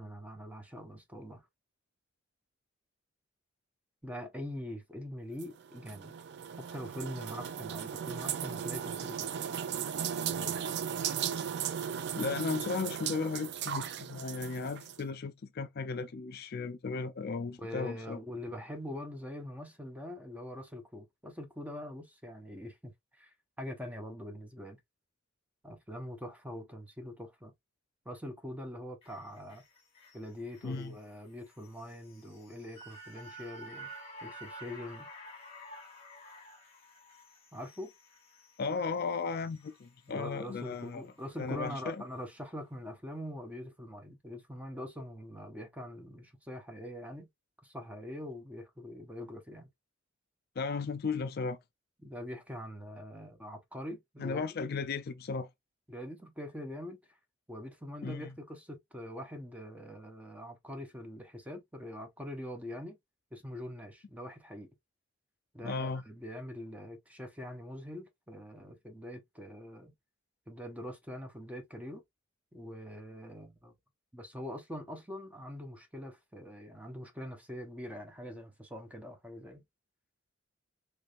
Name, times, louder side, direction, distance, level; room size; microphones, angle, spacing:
voice 1, 0.0-1.4 4.0-6.2 6.6-9.4 10.3-10.6 17.6-24.8 25.6-27.5 28.0-29.6 30.1-33.9 34.2-35.1 37.5-37.9 40.1-47.3 47.6-49.7 52.0-54.4 55.9-57.0 57.5-63.0 63.3-64.7 65.5-69.9 70.5-72.0 72.5-73.7 74.1-79.6, left 1 dB, 10° right, 0.9 m, -43 dB
sound 1, 5.4-15.0, right 8 dB, 60° right, 0.4 m, -36 dB
voice 2, 12.2-18.2 30.6-31.0 38.6-41.0 41.4-42.0 50.6-51.6 54.2-55.5 58.0-58.3 65.6-66.0, left 4 dB, 50° left, 0.4 m, -35 dB
klaxon action, 29.0-41.3 41.7-41.8, right 1 dB, 30° left, 1.4 m, -52 dB
3.4 x 3.2 x 2.4 m
head